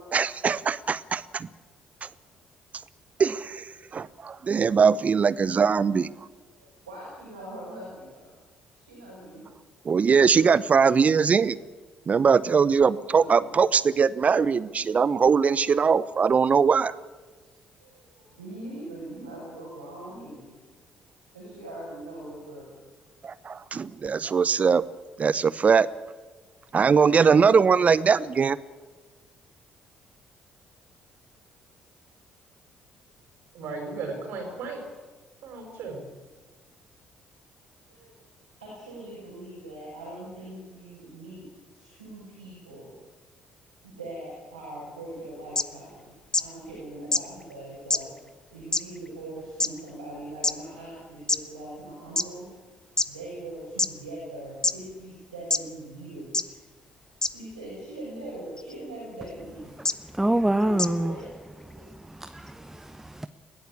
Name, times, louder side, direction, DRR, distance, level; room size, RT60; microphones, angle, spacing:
voice 1, 0.1-1.5 3.2-3.6 3.9-6.1 9.9-11.6 12.1-16.9 23.2-24.8 25.2-25.9 26.7-28.6, right 6 dB, 40° right, 19 dB, 0.8 m, -21 dB
voice 2, 6.6-8.3 8.8-9.4 13.1-13.4 17.8-20.5 21.3-22.7 37.9-38.1 38.6-41.4 41.8-42.9 43.8-48.1 48.5-52.5 53.0-56.6 57.3-59.7 60.6-61.9 62.6-62.7, right 1 dB, 85° right, -7 dB, 6.2 m, -41 dB
voice 3, 33.5-34.9 35.4-36.0, right 4 dB, 65° right, 3 dB, 5.4 m, -35 dB
sound 1, 45.6-45.7 46.3-46.4 47.1-47.2 47.9-48.0 48.7-48.8 49.6-49.7 50.4-50.5 51.3-51.4 52.2-52.3 53.0-53.1 53.8-53.9 54.6-54.7 55.5-55.6 56.3-56.4 57.2-57.3 58.6-58.7 59.8-59.9 60.8-60.9, left 2 dB, 20° left, 1.2 m, -23 dB
voice 4, 60.1-61.1 62.2-63.3, right 1 dB, 10° right, 13 dB, 0.8 m, -26 dB
21.0 x 16.0 x 8.4 m, 1.3 s
figure-of-eight pair, 45°, 4 cm